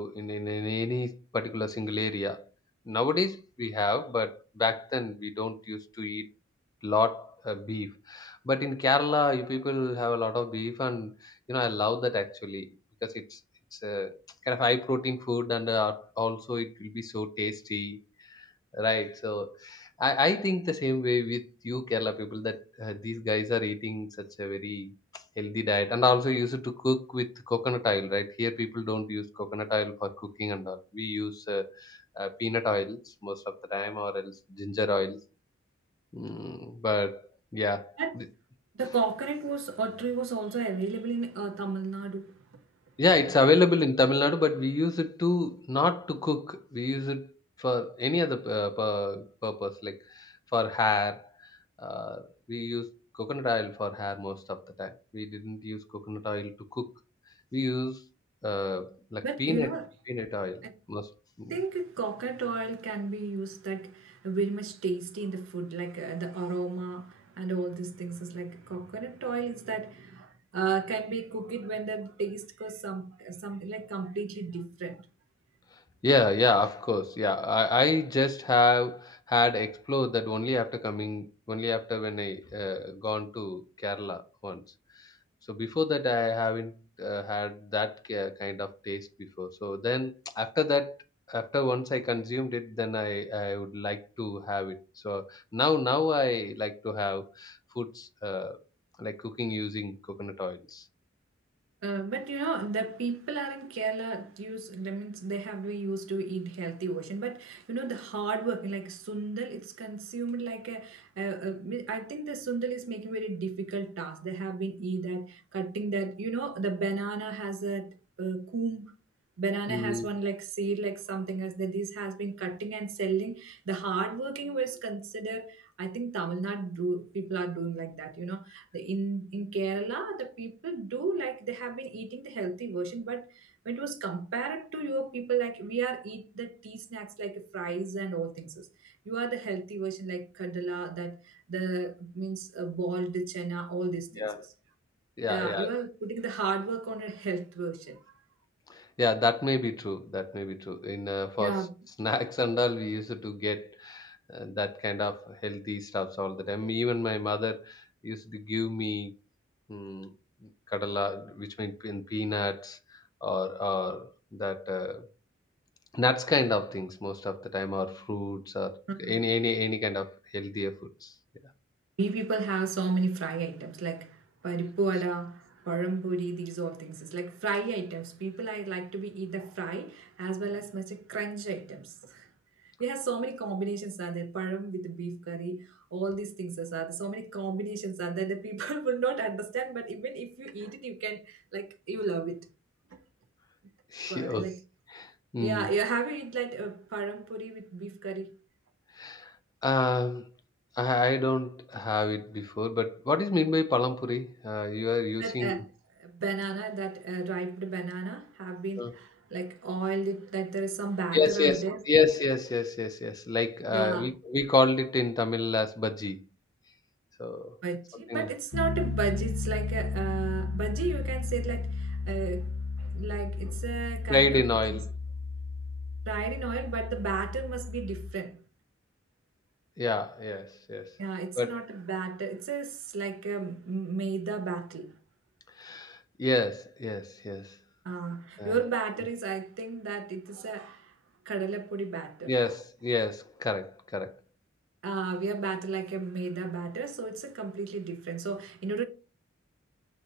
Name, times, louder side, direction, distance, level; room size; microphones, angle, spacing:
voice 1, 0.0-2.4 2.9-6.2 6.8-12.7 13.0-13.4 13.7-14.2 14.5-18.0 18.3-18.5 18.7-24.1 24.4-33.4 33.7-35.2 36.1-37.2 37.5-38.2 43.0-47.3 47.6-51.3 51.8-55.8 56.1-56.9 57.5-58.0 58.4-59.7 60.1-61.1 61.4-61.5 76.0-84.6 85.5-89.1 89.4-91.0 91.3-94.8 95.0-98.6 99.0-100.8 119.7-120.1 144.2-144.4 145.2-145.7 148.7-151.7 152.0-159.1 159.7-160.1 160.7-162.8 163.2-165.1 165.9-171.1 193.9-194.5 194.9-195.7 199.0-199.3 199.6-200.3 200.8-205.6 208.8-208.9 211.1-216.2 217.2-217.6 218.1-218.3 224.1-224.8 229.8-230.9 231.4-231.6 235.6-237.6 238.4-238.5 242.3-244.2, left 3 dB, 20° left, 0.4 m, -29 dB
voice 2, 38.7-42.4 59.2-59.9 60.6-60.7 61.5-75.0 101.8-118.9 119.4-144.4 145.3-148.2 151.4-151.7 168.9-169.2 172.0-182.3 182.6-192.4 194.1-194.6 195.4-198.3 205.2-205.7 206.0-211.8 213.7-214.1 217.6-224.4 224.7-224.8 226.1-228.4 231.0-235.0 237.8-240.9 241.3-242.3 244.8-248.8, right 4 dB, 90° right, 0.5 m, -33 dB
Piano, 218.5-228.1, left 3 dB, 75° left, 0.5 m, -34 dB
6.1 x 2.6 x 2.7 m
head